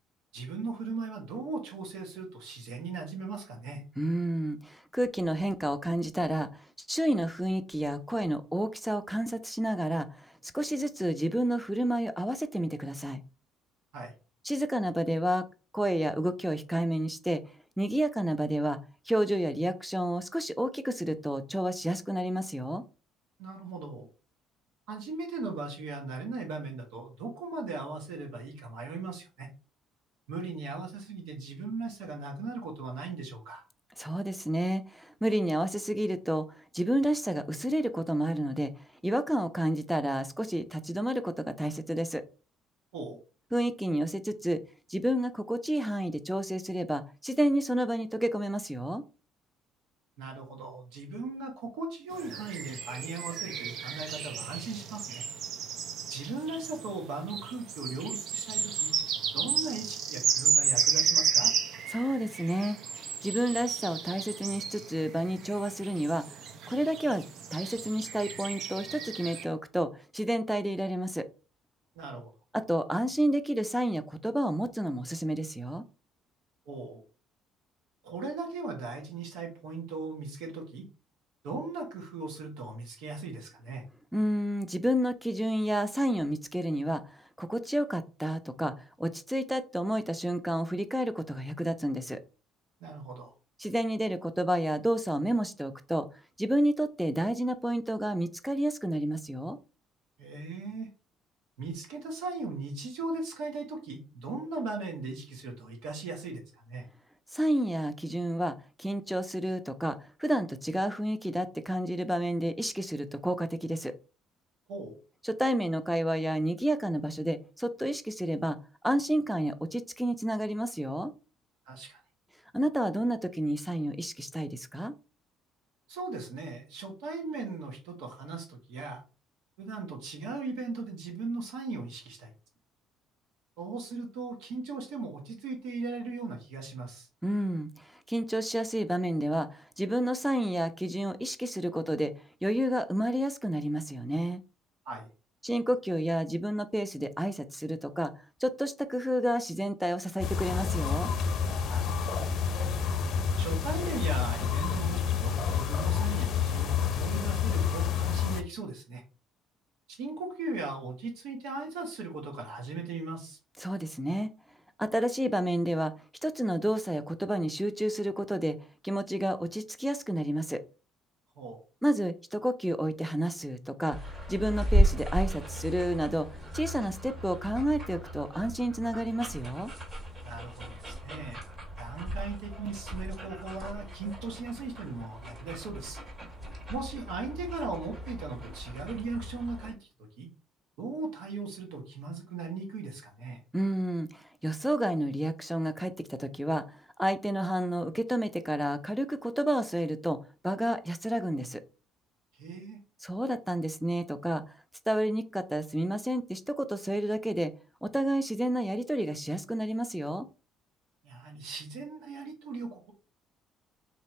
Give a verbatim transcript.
自分の振る舞いはどう調整すると自然に馴染めますかね？うーん、空気の変化を感じたら、周囲の雰囲気や声の大きさを観察しながら、少しずつ自分の振る舞いを合わせてみてください。はい。静かな場では声や動きを控えめにして、賑やかな場では表情やリアクションを少し大きくすると調和しやすくなりますよ。なるほど。初めての場所や慣れない場面だと、どこまで合わせればいいか迷いますよね。無理に合わせすぎて自分らしさがなくなることはないんでしょうか？そうですね。無理に合わせすぎると自分らしさが薄れることもあるので、違和感を感じたら少し立ち止まることが大切です。おう。雰囲気に寄せつつ、自分が心地いい範囲で調整すれば、自然にその場に溶け込めますよ。なるほど。自分が心地よい範囲で場に合わせるという考え方は安心しますね。自分らしさと場の空気を両立したいとき、どんな意識や工夫が役立ちますか？そうですね。自分らしさを大切にしつつ場に調和するには、これだけは大切にしたいポイントを一つ決めておくと自然体でいられます。なるほど。あと、安心できるサインや言葉を持つのもおすすめですよ。おう。これだけは大事にしたいポイントを見つけるとき、どんな工夫をすると見つけやすいですかね？うーん、自分の基準やサインを見つけるには、心地よかったとか落ち着いたって思えた瞬間を振り返ることが役立つんです。なるほど。自然に出る言葉や動作をメモしておくと、自分にとって大事なポイントが見つかりやすくなりますよ。ええ。見つけたサインを日常で使いたいとき、どんな場面で意識すると活かしやすいですかね？サインや基準は緊張するとか普段と違う雰囲気だって感じる場面で意識すると効果的です。ほう。初対面の会話や賑やかな場所でそっと意識すれば安心感や落ち着きにつながりますよ。確かに。あなたはどんな時にサインを意識したいですか？そうですね。初対面の人と話すときや、普段と違うイベントで自分のサインを意識したいです。そうすると、緊張しても落ち着いていられるような気がします。うん。緊張しやすい場面では自分のサインや基準を意識することで余裕が生まれやすくなりますよね。はい。深呼吸や自分のペースで挨拶するとか、ちょっとした工夫が自然体を支えてくれますよ。なるほど。初対面やイベントの時の自分のサインや基準を思い出せると安心できそうですね。深呼吸や落ち着いて挨拶することから始めてみます。そうですね。新しい場面では一つの動作や言葉に集中することで気持ちが落ち着きやすくなります。ほう。まず一呼吸置いて話すとか、自分のペースで挨拶するなど小さなステップを考えておくと安心につながりますよ。なるほどですね。段階的に進める方法は緊張しやすい人にも役立ちそうです。もし相手から思っていたのと違うリアクションが返ってきたとき、どう対応すると気まずくなりにくいですかね？うーん、予想外のリアクションが返ってきた時は、相手の反応を受け止めてから軽く言葉を添えると場が安らぐんです。へえ。そうだったんですねとか、伝わりにくかったらすみませんって一言添えるだけで、お互い自然なやりとりがしやすくなりますよ。やはり自然なやりとりをこ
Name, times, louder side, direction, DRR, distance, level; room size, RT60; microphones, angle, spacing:
voice 1, 0.3-3.8 13.9-14.1 23.4-24.1 24.9-29.5 30.3-33.6 42.9-43.2 50.2-55.2 56.1-58.9 59.3-61.5 71.9-72.3 76.7-77.0 78.0-80.9 81.4-83.8 92.8-93.3 100.2-100.9 101.6-106.4 106.7-106.8 114.7-115.0 121.7-122.0 125.9-129.0 129.6-132.3 133.6-137.1 144.8-145.1 151.6-152.3 153.4-159.0 159.9-163.4 171.3-171.6 180.2-181.4 181.8-186.0 186.7-189.9 190.2-190.3 190.8-193.4 202.4-202.8 211.0-212.9, right 3 dB, 90° right, 2 dB, 1.5 m, -38 dB
voice 2, 4.0-6.5 6.8-13.2 14.4-15.5 15.7-17.4 17.8-18.8 19.1-22.8 34.0-38.7 39.0-42.2 43.5-44.6 44.9-49.0 61.9-62.8 63.2-66.3 66.7-67.3 67.5-71.3 72.5-75.8 84.1-92.2 93.6-96.1 96.4-99.6 107.3-114.0 115.2-118.6 118.8-121.1 122.5-124.9 137.2-137.7 138.1-142.1 142.4-144.4 145.4-148.1 148.4-151.1 163.6-164.3 164.8-165.9 166.2-168.6 168.8-170.6 171.8-176.3 176.5-179.7 193.5-200.2 200.4-201.6 203.0-204.4 204.9-207.5 207.8-210.3, right 1 dB, 5° right, 10 dB, 0.5 m, -30 dB
sound 1, 52.1-69.4, right 7 dB, 65° right, 0.6 m, -32 dB
sound 2, 150.2-158.4, left 7 dB, 60° left, 0.6 m, -29 dB
sound 3, 173.9-189.7, equal, 35° right, 1.7 m, -34 dB
3.3 x 2.8 x 4.2 m, 0.34 s
cardioid pair, 100°, 0 cm